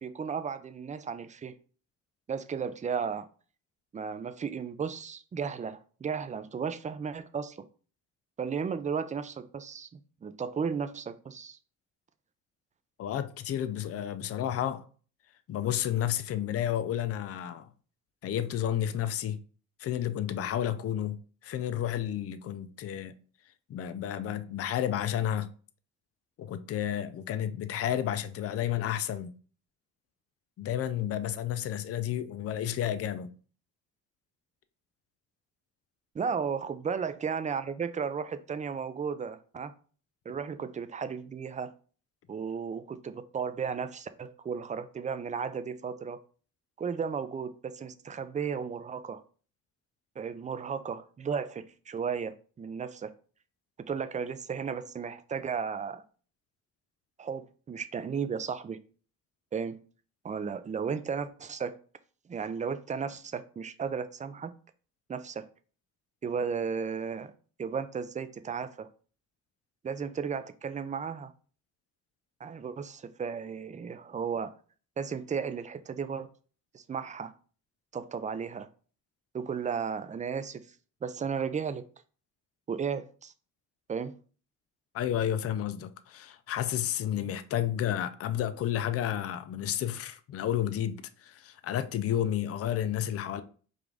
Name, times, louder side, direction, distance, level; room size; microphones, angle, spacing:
voice 1, 0.0-1.6 2.3-3.3 3.9-7.7 8.4-11.6 36.1-39.7 40.3-41.7 42.3-46.2 46.8-49.2 50.2-53.1 53.8-56.0 57.2-58.8 59.5-59.8 60.2-61.8 62.3-64.5 65.1-65.5 66.2-67.3 67.6-68.9 69.8-71.3 72.4-74.5 75.0-76.3 76.7-77.3 77.9-78.7 79.3-80.7 81.0-81.9 82.7-83.3 83.9-84.1, right 6 dB, 25° right, 0.4 m, -34 dB
voice 2, 13.0-14.9 15.5-17.7 18.2-19.4 19.8-21.2 21.4-23.2 23.7-25.5 26.4-29.3 30.6-33.3 84.9-93.4, left 11 dB, 50° left, 0.5 m, -31 dB
5.0 x 2.5 x 3.4 m
cardioid pair, 90°, 30 cm